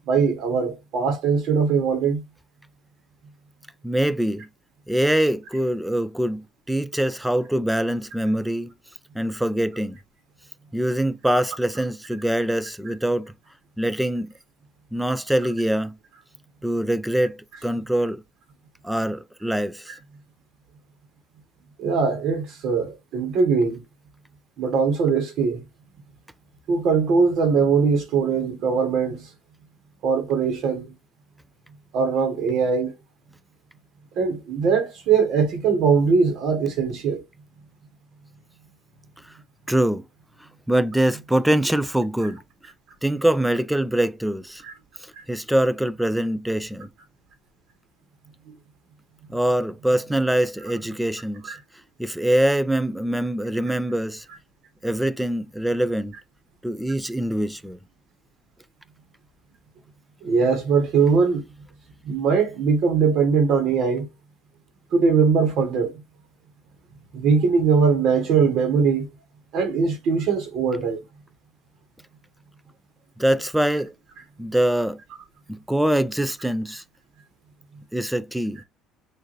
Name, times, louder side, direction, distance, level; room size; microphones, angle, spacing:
voice 1, 0.1-2.2 21.8-23.8 24.6-25.6 26.7-29.3 30.0-30.9 31.9-32.9 34.2-37.2 44.6-44.7 45.2-45.3 51.4-51.5 60.2-61.4 62.0-64.1 64.9-65.9 67.1-69.1 69.5-71.0, right 5 dB, 55° right, 1.1 m, -21 dB
voice 2, 3.8-4.5 4.9-8.7 9.1-10.0 10.7-13.3 13.8-14.3 14.9-15.9 16.6-18.2 18.8-19.9 39.2-39.3 39.7-40.0 40.7-42.4 43.0-44.6 45.0-46.9 49.3-51.6 52.0-54.3 54.8-56.1 56.6-57.8 73.2-73.9 74.4-75.0 75.5-76.8 77.9-78.6, right 1 dB, ahead, 0.3 m, -23 dB
6.3 x 2.5 x 3.0 m
cardioid pair, 145°, 0 cm